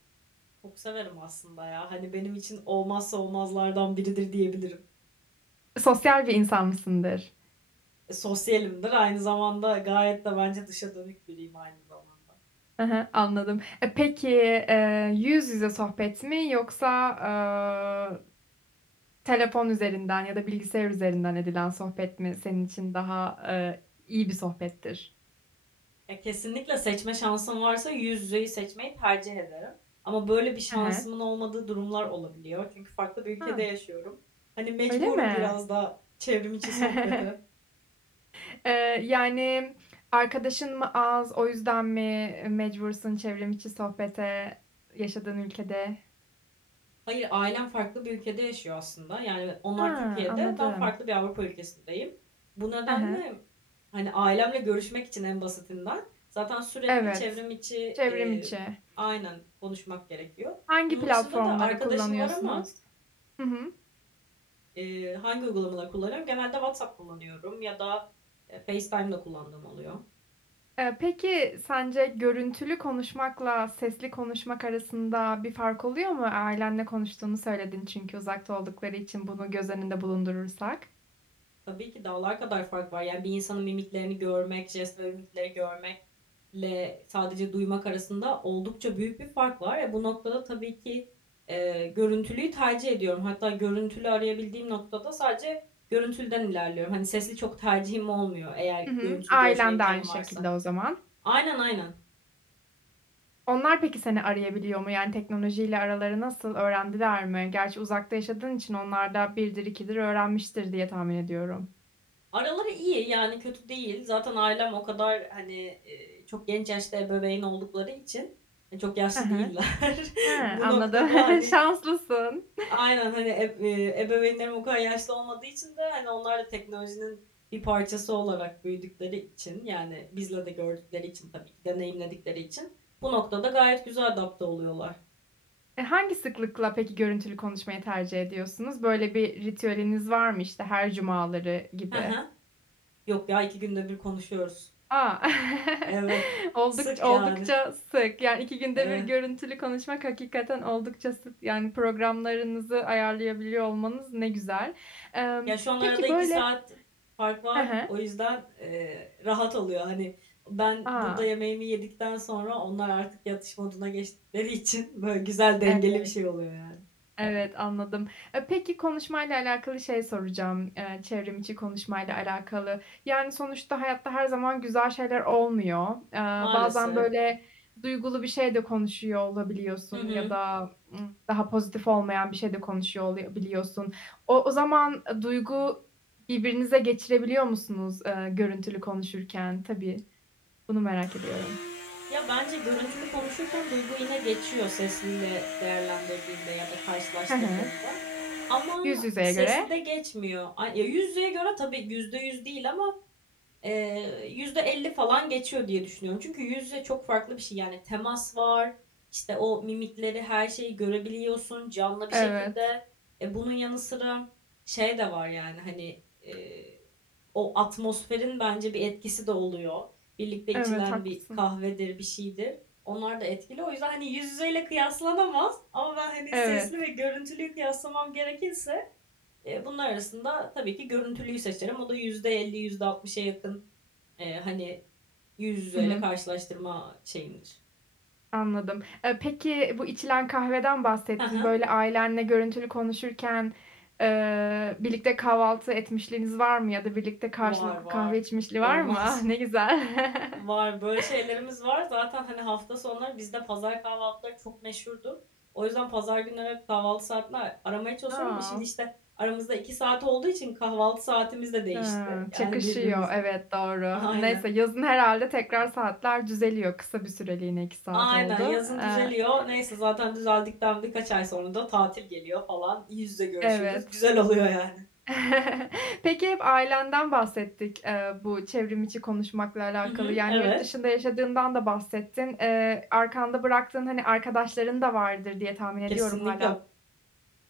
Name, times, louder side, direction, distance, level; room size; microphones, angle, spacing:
voice 1, 0.8-4.7 8.1-12.0 26.2-29.7 30.0-34.1 34.6-35.9 36.2-36.9 37.2-37.3 47.1-49.9 50.2-52.1 52.6-53.3 53.9-56.0 56.4-56.9 57.2-58.5 59.0-60.5 60.9-62.6 64.8-66.7 67.0-68.0 68.7-70.0 81.7-85.9 86.5-89.1 89.4-91.0 91.5-95.6 95.9-100.2 101.2-101.9 112.3-116.2 116.5-118.3 118.8-121.5 122.7-127.2 127.6-131.1 131.6-132.7 133.0-134.9 141.9-142.2 143.1-144.5 145.9-146.2 146.8-147.5 148.8-149.0 155.5-156.5 157.2-160.1 160.5-166.8 176.4-177.0 179.9-180.3 192.1-198.0 198.5-199.0 199.4-202.9 203.6-208.7 209.1-212.3 212.6-212.8 213.2-214.2 214.7-215.9 216.2-216.7 217.3-219.8 220.2-222.5 222.9-228.8 229.4-233.6 234.2-234.8 235.4-237.4 241.2-241.5 247.4-248.1 248.6-249.0 250.4-254.3 254.6-255.1 255.5-258.9 259.2-263.0 263.9-264.4 267.9-274.8 279.8-280.6 285.9-286.5, right 2 dB, 25° right, 1.0 m, -30 dB
voice 2, 5.8-7.3 12.8-18.2 19.3-23.8 24.1-25.1 30.7-31.0 33.4-33.6 34.9-35.5 36.6-37.3 38.3-39.7 40.1-44.5 44.9-46.0 49.8-50.9 52.9-53.2 56.9-57.2 57.9-58.8 60.7-62.6 63.4-63.7 70.8-80.8 98.9-101.0 103.5-111.6 119.2-119.5 120.3-122.8 135.8-142.2 144.9-151.1 151.4-155.5 155.8-156.4 157.5-157.9 160.9-161.3 165.7-165.8 167.2-177.3 177.8-185.7 186.3-190.0 190.7-191.6 197.3-197.7 198.8-199.7 212.1-212.5 220.5-221.0 221.3-221.4 226.3-226.7 235.8-236.0 238.3-250.4 251.0-251.2 258.1-258.6 261.7-269.1 273.4-273.8 275.1-286.5, right 1 dB, 5° right, 0.4 m, -28 dB
sound 1, 191.0-198.8, left 4 dB, 50° left, 0.7 m, -37 dB
3.0 x 2.6 x 2.8 m
head